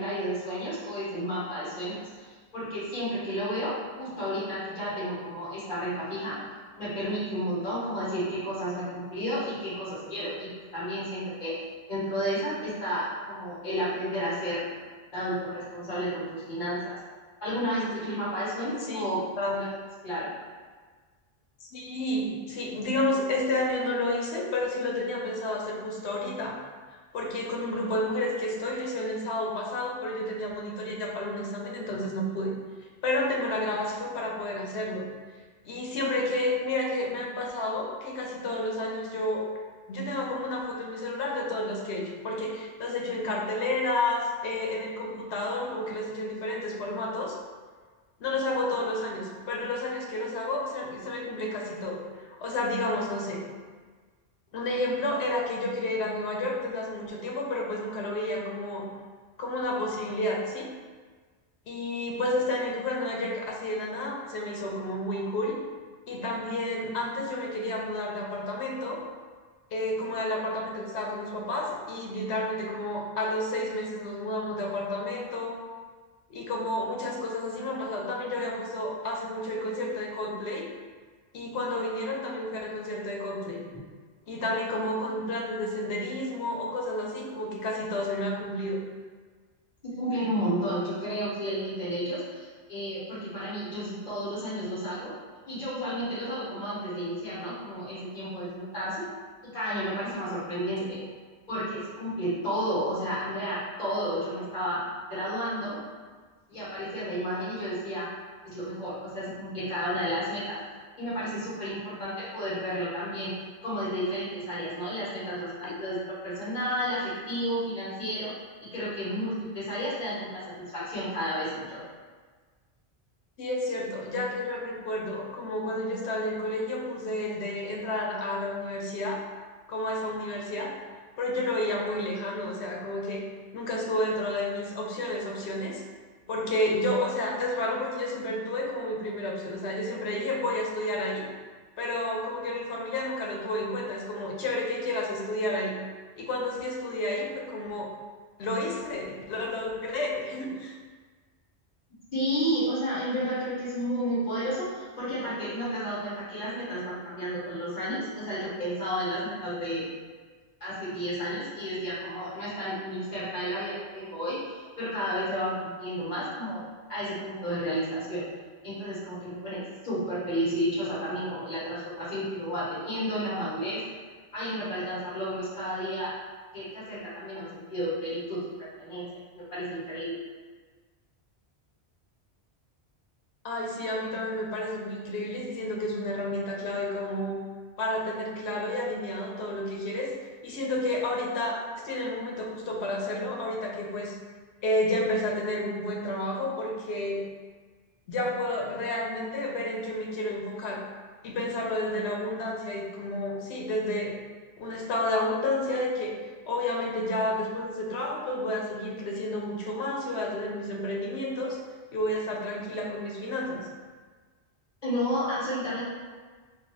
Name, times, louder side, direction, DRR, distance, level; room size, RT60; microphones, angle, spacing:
voice 1, 0.0-6.4 6.8-11.5 11.9-14.6 15.1-17.0 17.4-19.2 19.5-19.6 20.0-20.3 90.0-95.1 95.5-99.0 99.5-101.0 101.5-104.8 105.1-105.8 106.5-108.1 108.4-110.6 111.0-113.3 113.6-118.3 118.7-121.8 152.1-159.8 160.6-166.6 166.9-168.2 168.6-173.8 174.3-176.1 176.5-178.4 178.8-179.1 179.3-180.1 214.8-215.8, equal, 45° left, -11 dB, 1.5 m, -32 dB
voice 2, 21.6-26.6 26.9-32.5 33.0-35.1 35.6-39.5 39.9-47.4 48.2-53.4 54.5-58.8 59.4-60.7 61.7-65.6 66.1-69.0 69.7-75.6 76.3-80.7 81.3-83.6 84.3-88.8 100.9-101.0 115.6-115.7 123.4-129.2 129.7-130.7 131.2-133.2 133.5-135.8 136.3-141.3 141.8-145.8 146.2-147.9 148.4-150.7 183.4-187.4 187.8-190.1 190.4-194.1 194.6-197.2 198.1-200.8 201.2-204.1 204.6-206.1 206.5-211.6 211.9-213.7, left 1 dB, 90° left, -1 dB, 0.9 m, -31 dB
3.7 x 2.1 x 3.0 m, 1.5 s
omnidirectional pair, 1.1 m